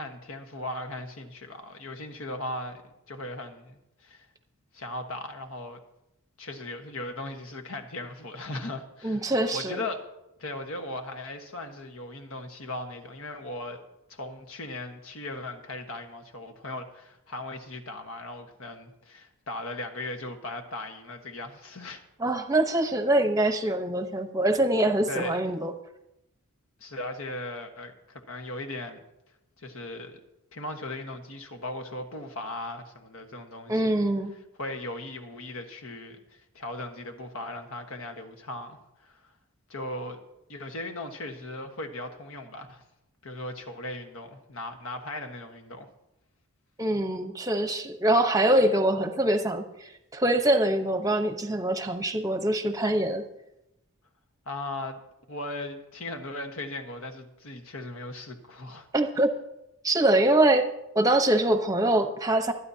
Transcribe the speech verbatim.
看天赋啊，看兴趣吧。有兴趣的话就会很想要打，然后确实有有的东西是看天赋的。嗯，确实。我觉得，对，我觉得我还算是有运动细胞那种，因为我从去年七月份开始打羽毛球，我朋友喊我一起去打嘛，然后可能打了两个月就把它打赢了这个样子。啊，那确实，那应该是有运动天赋，而且你也很喜欢对，运动。是，而且呃，可能有一点就是乒乓球的运动基础，包括说步伐啊什么的这种东西，嗯，会有意无意的去调整自己的步伐，让它更加流畅。就有些运动确实会比较通用吧，比如说球类运动，拿拿拍的那种运动。嗯，确实。然后还有一个我很特别想推荐的运动，我不知道你之前有没有尝试过，就是攀岩。啊，我听很多人推荐过，但是自己确实没有试过。是的，因为我当时也是我朋友他想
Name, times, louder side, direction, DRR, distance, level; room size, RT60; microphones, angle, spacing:
voice 1, 0.0-4.3 4.7-5.8 6.4-9.3 9.5-10.1 10.4-13.8 14.1-22.0 25.1-25.6 26.8-29.0 29.6-30.2 30.5-33.8 34.6-39.3 39.7-40.2 40.5-42.8 43.2-45.9 54.4-55.0 55.3-58.9, left 2 dB, 65° left, 5 dB, 1.4 m, -38 dB
voice 2, 9.0-9.8 22.2-25.7 33.7-34.3 46.8-53.2 58.9-59.3 59.8-60.7 60.9-62.5, right 1 dB, 15° right, 6 dB, 0.9 m, -24 dB
24.5 x 9.7 x 2.8 m, 0.89 s
head